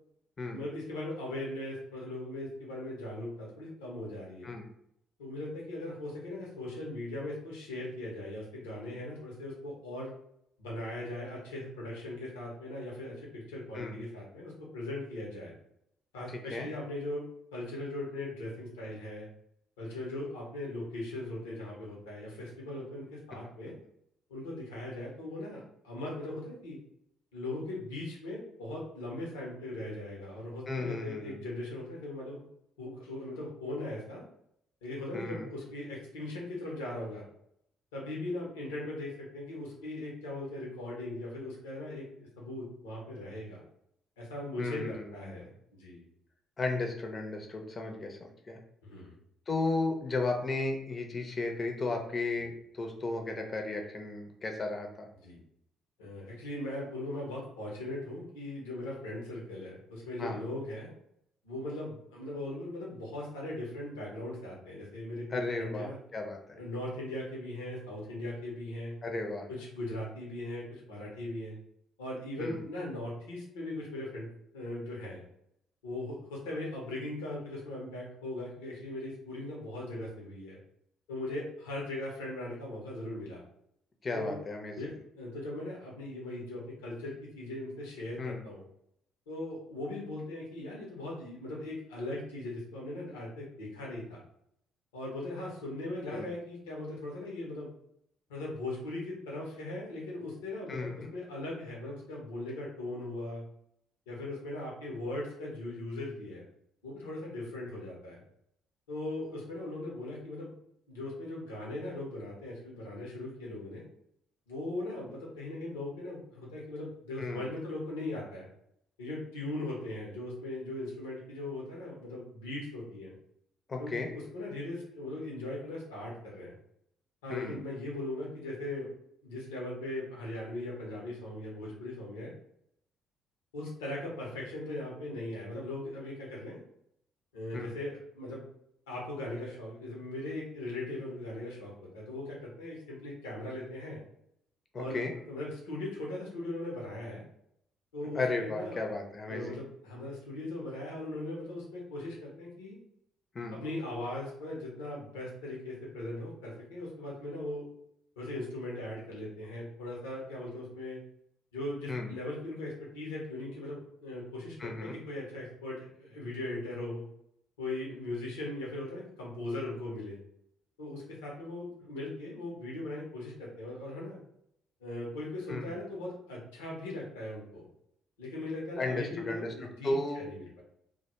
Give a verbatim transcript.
हुँ, मतलब इसके बारे में अवेयरनेस थोड़ा-सा लोगों में इसके बारे में जागरूकता थोड़ी-सी कम हो जा रही है। हुँ, तो मुझे लगता है कि अगर हो सके ना सोशल मीडिया में इसको शेयर किया जाए या उसके गाने हैं ना थोड़े-से उसको और बनाया जाए अच्छे प्रोडक्शन के साथ में ना या फिर अच्छी पिक्चर क्वालिटी हुँ, के साथ में उसको प्रेज़ेंट किया जाए। हाँ, ठीक है। स्पेशली आपने जो कल्चरल जो अपने ड्रेसिंग स्टाइल है, कल्चरल जो अपने लोकेशंस होते हैं जहाँ पे होता है या फेस्टिवल होते हैं उनके हुँ, साथ में उनको दिखाया जाए तो वो ना अमर मतलब होता है कि लोगों के बीच में बहुत लंबे टाइम तक रह जाएगा और हो सकता है जैसे एक हुँ, जनरेशन होता है जब मान लो वो वो मतलब होना है ऐसा, लेकिन होता है ना जब हुँ, उसकी एक्सटिंक्शन की तरफ जा रहा होगा, तभी भी ना आप इंटरनेट में देख सकते हैं कि उसकी एक क्या बोलते हैं रिकॉर्डिंग या फिर उसका ना एक सबूत वहाँ पे रहेगा। ऐसा मुझे लगता है। हुँ। जी। अंडरस्टूड, अंडरस्टूड, समझ गया, समझ गया। हुँ। तो जब आपने ये चीज़ शेयर करी तो आपके दोस्तों वगैरह का रिएक्शन कैसा रहा था? जी। अ, एक्चुअली मैं बोलूँगा मैं बहुत फॉर्च्यूनेट हूँ कि जो मेरा फ्रेंड सर्कल है, उसमें जो हाँ। लोग हैं, वो मतलब मतलब बोलूँ मतलब बहुत सारे डिफरेंट बैकग्राउंड से आते हैं। जैसे मेरे कुछ अरे फ्रेंड्स हैं वाह! ना, क्या बात है। नॉर्थ इंडिया के भी हैं, साउथ इंडिया के भी हैं, अरे वाह! कुछ गुजराती भी हैं, कुछ मराठी भी हैं और इवन हुँ, ना नॉर्थ ईस्ट में भी कुछ मेरे फ्रेंड्स अ, जो हैं, वो हो हो सकता है मेरी अपब्रिंगिंग का कुछ उसमें इम्पैक्ट होगा क्योंकि एक्चुअली मेरी स्कूलिंग ना बहुत जगह से हुई है। तो मुझे हर जगह फ्रेंड बनाने का मौका ज़रूर मिला। क्या तो बात है, मुझे अमेज़िंग। अ, तो जब मैं ना अपनी ये वही जो अपनी कल्चर की चीज़ें उनसे शेयर हुँ, करता हूँ, तो वो भी बोलते हैं कि यार ये तो बहुत ही मतलब एक अलग चीज़ है जिसको हमने ना आज तक देखा नहीं था। और बोलते हैं हाँ, सुनने में लग रहा हुँ, है कि क्या बोलते हैं थोड़ा-सा ना ये मतलब थोड़ा-सा भोजपुरी की तरफ है लेकिन उससे ना मतलब हुँ, उसमें अलग है मतलब उसका बोलने का टोन हुआ या फिर उसमें ना आपके वर्ड्स का जो यूसेज भी है, वो भी थोड़ा-सा डिफरेंट हो जाता है। तो उसमें ना उन लोगों ने बोला कि मतलब जो उसमें जो गाने ना लोग बनाते हैं आजकल बनाना शुरू किए लोगों ने, वो ना मतलब कहीं न कहीं लोगों के ना होता है कि मतलब देखो समझ हुँ, में तो लोग को नहीं आता है। ये जो ट्यून होते हैं, जो उसमें जो इंस्ट्रूमेंट की जो होता है ना मतलब बीट्स होती हैं, लोग ओके। उसको ना धीरे स वो लोग एन्जॉय करना स्टार्ट कर रहे हैं। हाँ, लेकिन हुँ, मैं ये बोलूँगा कि जैसे जिस लेवल पे हरियाणवी या पंजाबी सॉन्ग या भोजपुरी सॉन्ग है, उस तरह का परफेक्शन तो यहाँ पे नहीं आया। मतलब लोग अभी क्या कर रहे हैं अ, हुँ, जैसे मतलब आपको गाने का शौक जैसे मेरे एक रिलेटिव है, उनको गाने का शौक होता है, तो वो क्या करते हैं, एक सिंपली कैमरा लेते हैं और ओके। मतलब स्टूडियो छोटा-सा स्टूडियो उन्होंने बनाया है। तो अरे उसमें वाह! ना क्या बात है, अ, अमेज़िंग। मतलब हमारा स्टूडियो जो बनाया है और उन्होंने मतलब उसमें कोशिश करते हैं कि हुँ, अपनी आवाज़ को ना जितना बेस्ट तरीके से प्रेज़ेंट हो कर सकें। उसके बाद में ना वो थोड़े-से इंस्ट्रूमेंट ऐड कर लेते हैं। थोड़ा-सा क्या बोलते हैं उसमें जो जिस हुँ, लेवल की उनको एक्सपर्टीज़ है ट्यूनिंग की मतलब अ, कोशिश हुँ, करते हैं हुँ, कि कोई अच्छा एक्सपर्ट अ, वीडियो एडिटर हो, कोई म्यूज़िशियन या फिर होता है ना कि कंपोज़र उनको मिले। तो उसके साथ में वो मिलके वो वीडियो बनाने की कोशिश करते हैं और और है ना अ, कोई-कोई सुनता है हुँ। ना तो बहुत अच्छा भी लगता है उनको। लेकिन मुझे लगता है ना अभी भी अंडरस्टूड, वो अंडरस्टूड। तो चीज़ शायद नहीं मिल पाई।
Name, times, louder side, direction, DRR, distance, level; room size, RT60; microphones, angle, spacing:
voice 1, 0.5-4.5 5.2-10.1 10.6-15.5 16.1-17.2 17.5-19.3 19.8-23.7 24.3-26.8 27.3-32.5 32.8-34.2 34.8-37.3 37.9-43.6 44.2-45.5 45.8-46.0 48.8-49.2 52.4-52.5 55.2-55.4 56.0-60.9 61.4-66.0 66.5-68.9 69.5-71.6 72.0-74.3 74.5-75.2 75.8-80.6 81.1-83.4 84.1-84.4 84.8-88.6 89.3-94.2 94.9-97.7 98.3-103.4 104.1-106.4 106.8-108.2 108.9-110.5 110.9-113.8 114.5-118.5 119.0-123.1 123.8-126.5 127.2-128.9 129.2-132.3 133.5-136.6 137.3-138.4 138.9-144.0 144.7-147.2 147.9-148.8 149.3-152.8 153.5-157.7 158.2-161.0 161.5-167.0 167.6-170.2 170.8-174.2 174.8-177.7 178.2-180.6, left 1 dB, 85° left, -3 dB, 0.7 m, -39 dB
voice 2, 16.3-16.7 30.7-31.4 35.1-35.5 44.6-45.5 46.6-48.2 48.4-48.6 49.5-55.1 60.2-60.4 65.3-66.6 69.0-69.5 72.4-72.6 84.0-84.8 88.2-88.4 96.1-96.3 100.7-101.1 117.2-117.4 123.7-124.1 127.3-127.6 137.5-137.7 144.7-145.1 148.1-149.6 153.3-153.6 161.9-162.1 164.6-165.0 175.5-175.7 178.8-180.3, left 3 dB, 40° left, 2 dB, 0.6 m, -34 dB
2.2 x 2.1 x 2.9 m, 0.73 s
hypercardioid pair, 50°, 0 cm